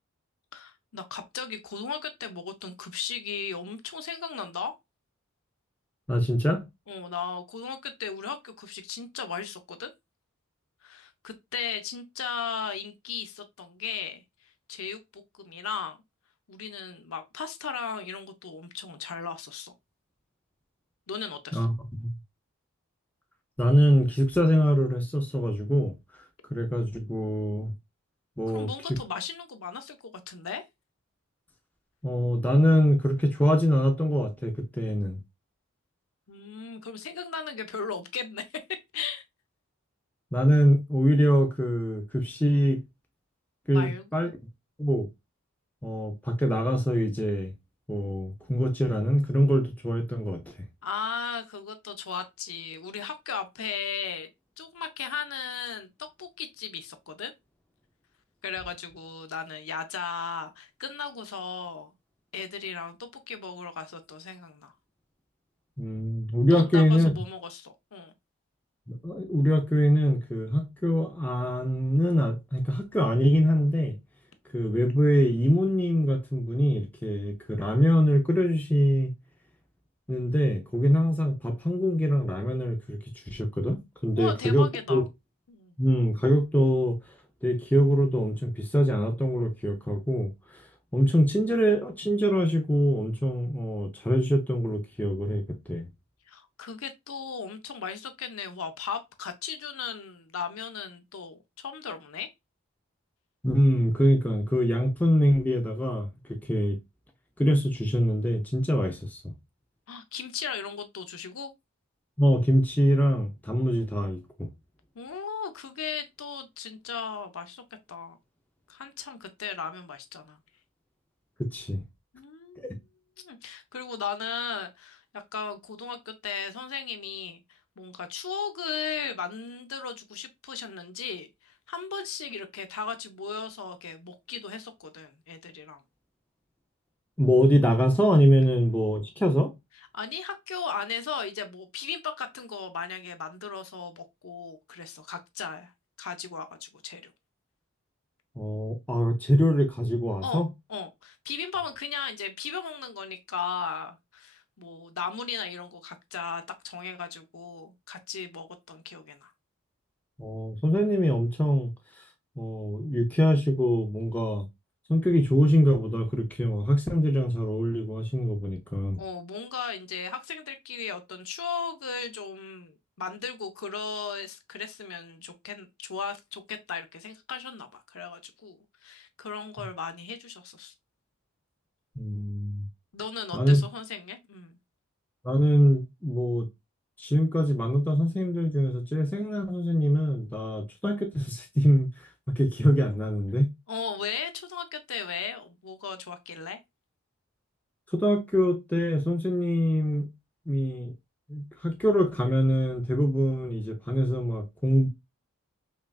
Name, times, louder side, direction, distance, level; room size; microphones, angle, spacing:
voice 1, 0.5-4.7 6.9-9.9 10.8-14.2 14.7-16.0 16.5-19.7 21.1-21.7 28.5-30.6 36.3-38.6 38.9-39.2 43.7-44.3 50.8-54.3 54.6-55.9 56.2-57.3 58.4-61.9 62.3-64.7 66.4-68.1 84.2-85.0 85.5-85.7 96.3-102.3 109.9-111.5 115.0-117.6 117.9-118.2 118.7-120.4 122.1-122.7 123.2-135.8 139.9-145.7 146.0-147.1 150.2-159.3 169.0-178.6 178.8-180.7 182.9-184.6 193.7-196.6, left 6 dB, 70° left, 0.6 m, -36 dB
voice 2, 6.1-6.6 21.5-21.7 22.0-22.2 23.6-25.9 26.5-27.7 28.4-29.0 32.0-35.2 40.3-42.8 43.7-44.3 44.8-45.1 45.8-47.5 47.9-50.4 65.8-67.1 68.9-74.0 74.5-79.1 80.1-85.0 85.8-87.0 87.4-90.6 90.9-95.9 103.4-106.8 107.4-109.3 112.2-114.5 121.4-121.8 122.6-122.7 137.2-139.5 148.4-150.5 160.2-161.7 162.4-164.4 164.9-169.0 182.0-182.7 183.3-183.6 185.2-186.5 187.0-191.9 192.3-193.5 197.9-200.1 200.5-200.9 201.3-204.9, equal, 5° left, 0.5 m, -24 dB
5.3 x 2.5 x 2.3 m
head